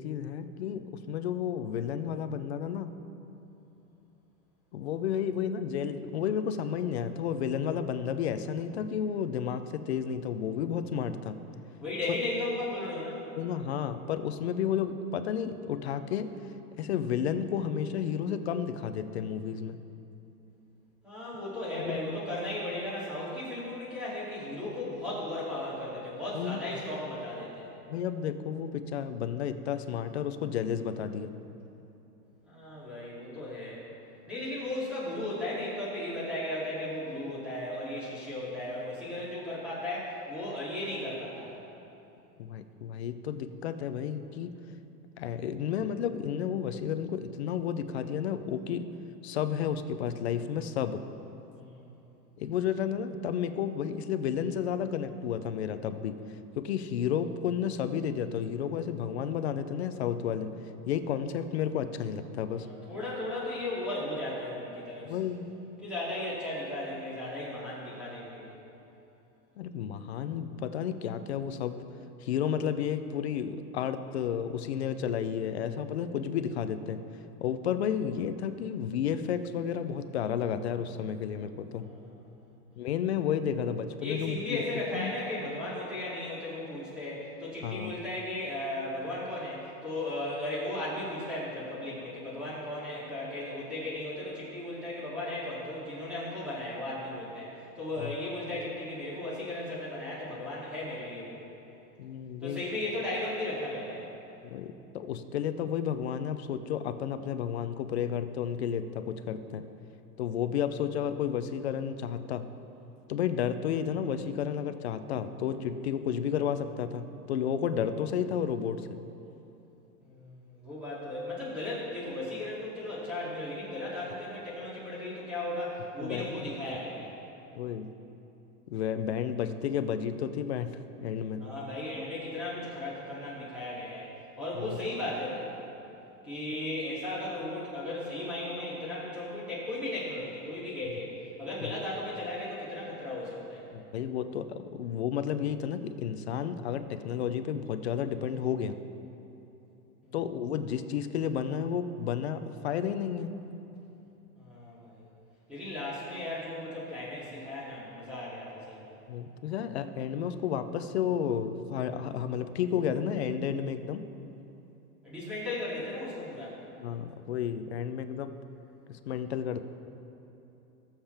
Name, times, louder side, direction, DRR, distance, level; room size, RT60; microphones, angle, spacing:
voice 1, 0.0-2.9 4.7-11.4 13.4-16.4 16.8-19.8 21.8-22.2 26.3-26.6 27.9-31.4 42.4-44.5 45.2-48.9 49.2-51.1 52.4-56.2 56.6-60.6 60.9-62.7 65.1-65.5 69.6-71.9 72.2-77.1 77.4-81.9 82.8-84.4 84.9-85.1 87.6-87.9 98.0-98.1 102.0-102.6 104.4-109.7 110.2-112.5 113.1-119.0 126.0-126.5 127.5-127.9 128.7-131.5 134.5-134.8 141.6-141.7 143.7-148.8 150.1-153.3 159.1-164.1 166.8-168.4 168.9-169.6, left 8 dB, 45° left, 10 dB, 0.5 m, -32 dB
voice 2, 11.8-13.2 21.0-27.7 32.5-33.8 34.3-41.5 51.5-51.9 62.5-65.3 65.8-68.5 81.8-82.1 84.0-101.4 102.4-104.0 120.0-127.1 131.4-134.1 134.4-135.5 136.2-141.1 141.4-143.6 150.0-150.2 154.4-155.1 155.5-158.9 165.0-166.6, left 1 dB, ahead, -10 dB, 2.8 m, -36 dB
19.0 x 7.3 x 3.4 m, 2.9 s
supercardioid pair, 165°, 48 cm